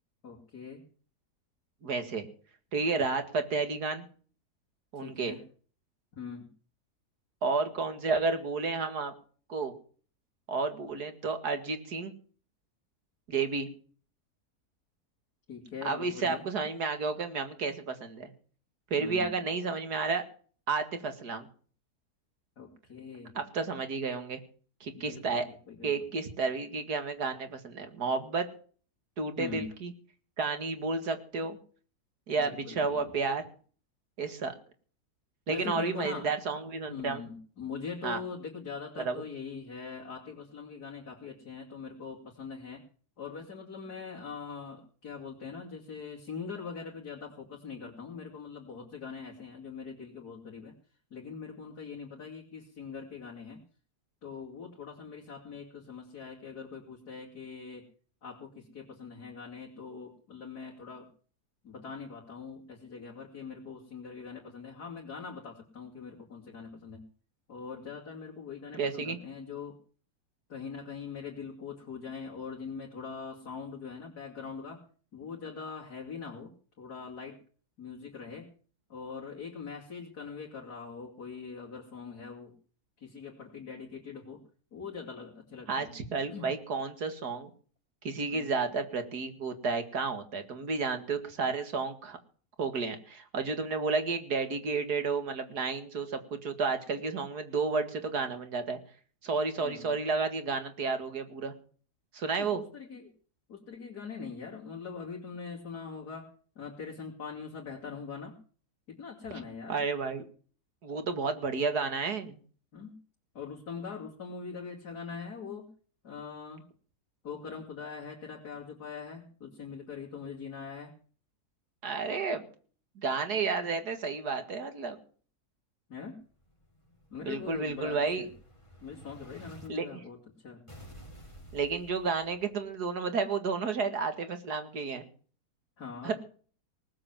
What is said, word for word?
Okay. वैसे। ठीक है, राहत फतेह अली खान, ठीक उनके। है। हम्म। और कौन से अगर बोले हम आपको, और बोले तो अरिजीत सिंह, ये भी। ठीक है, अब इससे बोलिए। आपको समझ में आ गया होगा कि हमें कैसे पसंद है। फिर भी हम्म। अगर नहीं समझ में आ रहा, आतिफ असलम। ओके। अब तो समझ ही गए होंगे कि किस बिल्कुल तरह बिल्कुल के बिल्कुल। किस तरीके के हमें गाने पसंद है। मोहब्बत, टूटे दिल हम्म। की कहानी बोल सकते हो, या बिल्कुल बिछड़ा हुआ बिल्कुल। प्यार, इस सा- लेकिन वैसे और मेरे भी को ना, मजेदार सॉन्ग भी सुनते हैं हम। हम्म, मुझे हाँ, तो देखो ज़्यादातर तो बताओ। यही है, आतिफ असलम के गाने काफ़ी अच्छे हैं तो मेरे को पसंद हैं। और वैसे मतलब मैं अ, क्या बोलते हैं ना, जैसे सिंगर वगैरह पे ज़्यादा फोकस नहीं करता हूँ। मेरे को मतलब बहुत से गाने ऐसे हैं जो मेरे दिल के बहुत करीब हैं, लेकिन मेरे को उनका ये नहीं पता कि किस सिंगर के गाने हैं। तो वो थोड़ा सा मेरे साथ में एक समस्या है कि अगर कोई पूछता है कि आपको किसके पसंद हैं गाने, तो मतलब मैं थोड़ा बता नहीं पाता हूँ ऐसी जगह पर कि मेरे को उस सिंगर के गाने पसंद है। हाँ, मैं गाना बता सकता हूँ कि मेरे को कौन से गाने पसंद हैं। और ज़्यादातर मेरे को वही गाने जैसे पसंद कि आते हैं जो कहीं ना कहीं मेरे दिल को छू जाएं, और जिनमें थोड़ा साउंड जो है ना बैकग्राउंड का, वो ज़्यादा हैवी ना हो, थोड़ा लाइट म्यूजिक रहे, और एक मैसेज कन्वे कर रहा हो। कोई अगर सॉन्ग है वो किसी के प्रति डेडिकेटेड हो, वो ज़्यादा लग, अच्छे लगते आजकल हैं। भाई कौन सा सॉन्ग किसी के हम्म। ज्यादा प्रतीक होता है, कहाँ होता है? तुम भी जानते हो कि सारे सॉन्ग खोखले हैं। और जो तुमने बोला कि एक डेडिकेटेड हो, मतलब लाइन्स हो, सब कुछ हो, तो आजकल के सॉन्ग में दो वर्ड से तो गाना बन जाता है। सॉरी सॉरी हम्म। सॉरी लगा दिया, गाना तैयार हो गया पूरा। सुना है नहीं, वो? उस तरीके उस तरीके के गाने नहीं यार। मतलब अभी तुमने सुना होगा अ, तेरे संग पानियों सा बहता रहूं गाना, कितना अच्छा गाना है यार। अरे भाई, वो तो बहुत बढ़िया गाना है। हम्म। और रुस्तम का, रुस्तम मूवी का भी अच्छा गाना है वो। आ, वो करम खुदाया है तेरा प्यार जो पाया है, तुझसे मिलकर ही तो मुझे जीना आया है। अरे, गाने याद रहते, सही बात है मतलब। है मेरे बिल्कुल को बिल्कुल बड़ा भाई। ऐसे, मुझे शौक है भाई गाना सुनने ले, का बहुत अच्छा। लेकिन जो गाने के तुमने दोनों बताए, वो दोनों शायद आतिफ असलाम के ही हैं। हाँ।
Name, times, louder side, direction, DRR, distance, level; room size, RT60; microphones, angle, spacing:
voice 1, 0.2-0.8 4.9-5.4 6.1-6.5 15.5-16.5 19.0-19.3 22.6-23.4 24.9-25.9 29.4-29.7 32.4-33.1 35.5-36.3 36.9-42.8 43.2-50.7 51.1-53.6 54.2-57.9 58.2-61.1 61.6-67.1 67.5-69.8 70.5-74.8 75.1-76.5 76.8-77.4 77.8-78.5 78.9-82.5 83.0-84.4 84.7-85.9 86.3-86.5 88.3-88.5 99.6-99.9 102.3-103.1 103.5-106.3 106.5-108.4 108.9-109.8 112.7-113.0 113.3-115.7 116.0-116.6 117.2-120.9 125.9-126.2 127.1-128.3 128.8-130.2 130.4-130.6 135.8-136.1, left 5 dB, 80° left, -2 dB, 3.3 m, -42 dB
voice 2, 1.8-2.3 2.7-4.1 4.9-5.4 7.4-9.1 9.5-9.7 10.5-12.1 13.3-13.7 15.8-18.3 18.9-20.2 20.7-21.5 23.4-24.4 24.8-25.5 25.8-28.5 29.2-29.9 30.4-31.6 32.3-33.4 34.2-34.5 35.5-37.2 38.0-38.2 39.0-39.2 68.7-69.2 85.7-87.5 88.0-92.2 92.6-98.8 99.2-101.5 102.1-102.6 109.7-110.3 110.8-112.4 121.8-122.4 123.0-125.0 127.2-128.3 129.7-130.0 131.5-135.0 136.0-136.1, right 4 dB, 80° right, 8 dB, 2.5 m, -31 dB
Explosion, 126.3-129.7 130.7-132.7, right 1 dB, 20° left, 5.1 m, -52 dB
19.0 x 7.9 x 7.3 m, 0.43 s
omnidirectional pair, 1.7 m